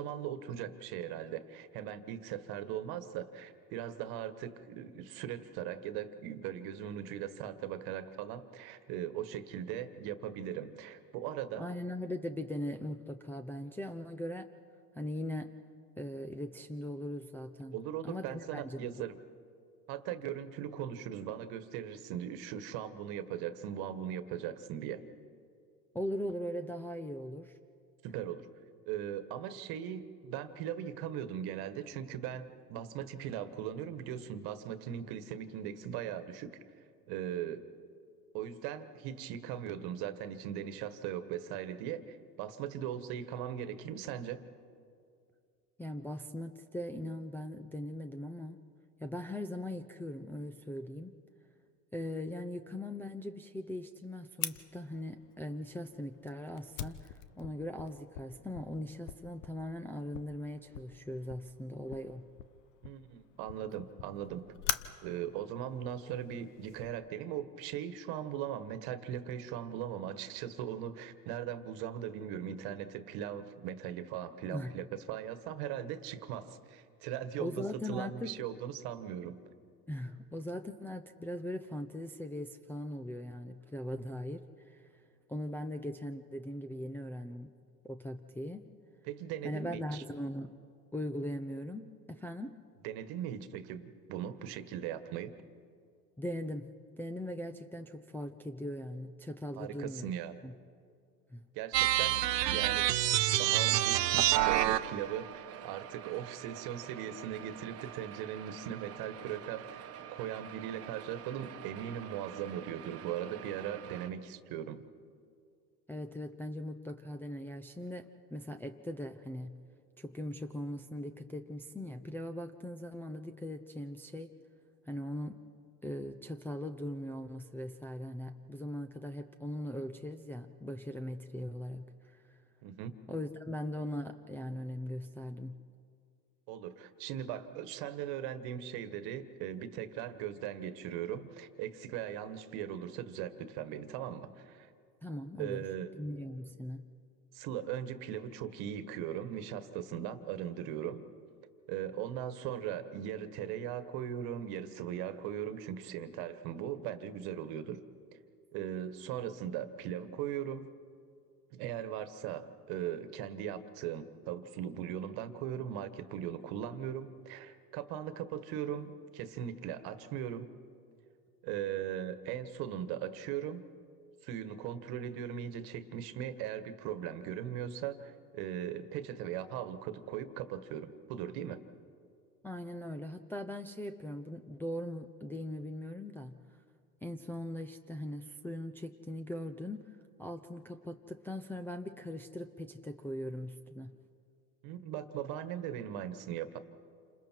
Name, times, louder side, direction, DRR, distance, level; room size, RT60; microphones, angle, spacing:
voice 1, 0.0-11.7 17.7-19.2 19.9-25.1 28.0-28.5 28.9-36.6 37.1-37.6 38.3-44.4 62.8-64.5 65.0-79.4 89.0-90.0 92.8-95.3 99.6-100.4 101.5-103.0 103.4-114.8 132.6-133.0 136.5-144.7 145.4-145.9 147.3-151.0 151.7-157.8 158.5-160.7 161.5-170.5 171.4-173.7 174.2-181.6 194.6-196.6, right 10 dB, 50° right, 11 dB, 1.6 m, -39 dB
voice 2, 11.6-14.5 14.9-15.5 16.0-18.8 25.9-27.6 45.8-48.6 49.0-51.1 51.9-62.3 74.5-74.7 77.4-78.4 79.9-85.0 85.3-87.5 87.9-88.7 89.4-90.5 90.9-92.6 96.2-100.1 100.4-100.5 101.3-101.4 115.9-119.6 120.0-124.3 124.9-125.4 125.8-132.4 133.1-135.6 145.0-145.7 145.9-146.9 182.4-186.4 187.0-194.0, left 1 dB, 5° left, 3 dB, 0.6 m, -40 dB
Fire, 54.4-66.9, left 11 dB, 60° left, 1.1 m, -44 dB
sound 1, 101.7-105.1, right 14 dB, 80° right, 0.9 m, -27 dB
sound 2, 103.4-114.1, right 10 dB, 30° right, 1.2 m, -47 dB
29.0 x 27.0 x 4.6 m, 2.3 s
hypercardioid pair, 95°, 49 cm